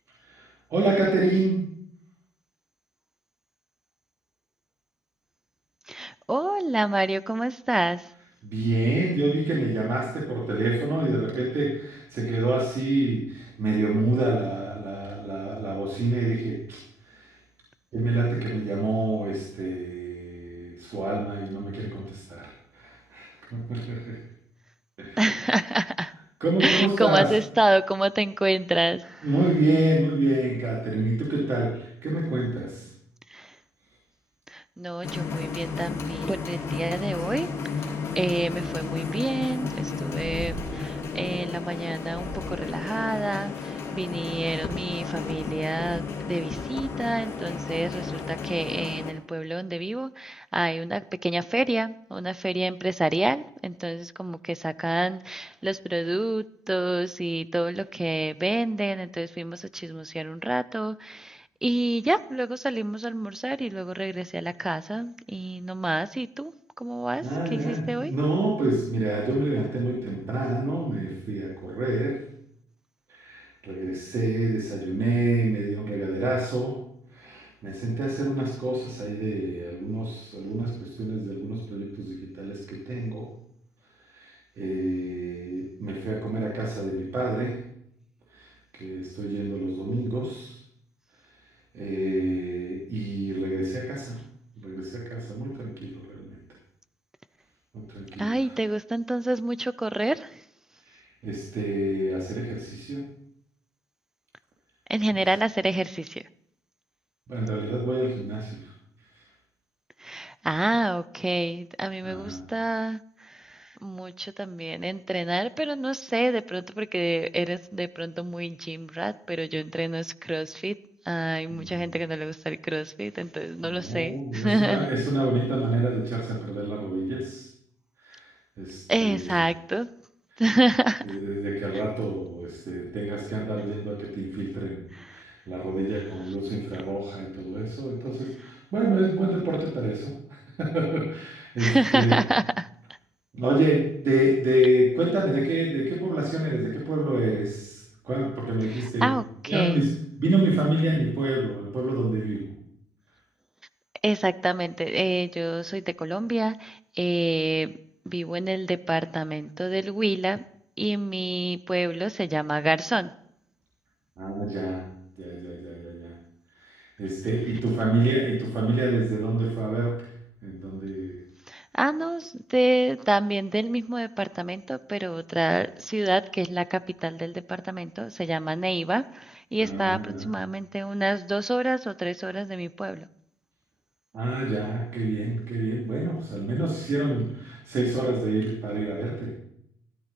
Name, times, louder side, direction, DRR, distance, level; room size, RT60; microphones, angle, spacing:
voice 1, 0.2-1.7 8.4-17.4 17.9-24.2 25.0-25.2 26.4-27.3 29.2-32.9 67.2-72.2 73.1-76.8 77.1-83.3 84.1-87.6 88.3-90.6 91.7-94.2 94.6-96.4 97.7-98.3 100.9-103.0 107.3-108.7 109.1-109.2 112.0-112.4 121.5-121.9 123.6-127.5 128.0-129.4 130.3-130.4 131.0-142.2 143.3-149.1 149.5-149.9 150.2-152.5 164.2-164.8 165.2-166.1 166.6-170.1 170.4-171.2 179.6-180.3 184.1-189.3, right 2 dB, 40° right, -3 dB, 2.9 m, -27 dB
voice 2, 5.9-8.1 25.2-26.1 26.6-29.3 33.3-33.6 34.5-37.9 38.2-68.1 98.2-100.4 104.9-106.2 110.0-120.7 121.1-124.9 128.9-129.9 130.4-131.2 134.9-135.2 136.7-136.8 141.6-142.7 148.7-149.9 154.0-157.7 158.1-160.4 160.8-163.1 171.5-183.1, right 1 dB, 5° right, 17 dB, 0.4 m, -28 dB
sound 1, 35.0-49.1, left 4 dB, 40° left, 2.7 m, -33 dB
13.5 x 13.0 x 4.2 m, 0.69 s
cardioid pair, 175°, 7 cm